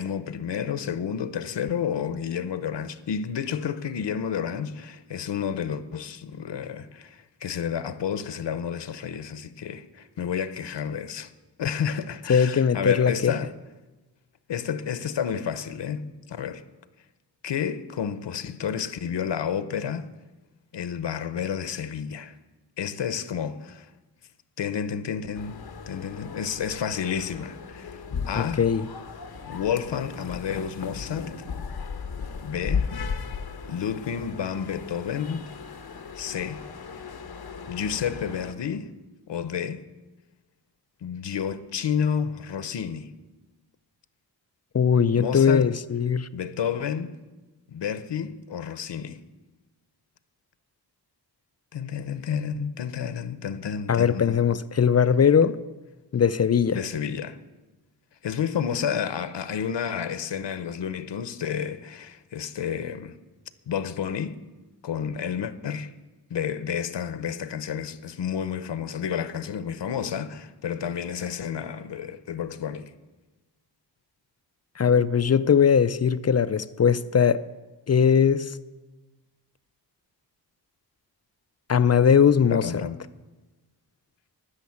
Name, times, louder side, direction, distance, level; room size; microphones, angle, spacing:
voice 1, 0.0-11.3 11.6-13.5 14.5-16.6 17.4-20.1 20.7-22.4 22.8-23.9 24.6-28.7 29.5-31.5 32.4-32.9 33.7-35.5 36.2-36.6 37.7-38.9 39.3-39.9 41.0-43.1 45.1-45.8 46.3-47.2 47.7-49.2 51.7-54.5 56.7-57.4 58.2-63.2 63.7-64.4 64.8-66.0 66.3-72.9 82.5-83.0, left 8 dB, 85° left, 0.8 m, -30 dB
voice 2, 12.3-13.3 28.4-28.8 44.7-46.3 53.9-55.6 56.1-56.8 74.8-77.4 77.9-78.5 81.7-82.6, left 7 dB, 40° left, 0.4 m, -20 dB
sound 1, 25.3-38.5, left 6 dB, 60° left, 1.1 m, -36 dB
13.0 x 6.4 x 9.5 m
wide cardioid pair, 135°, 41 cm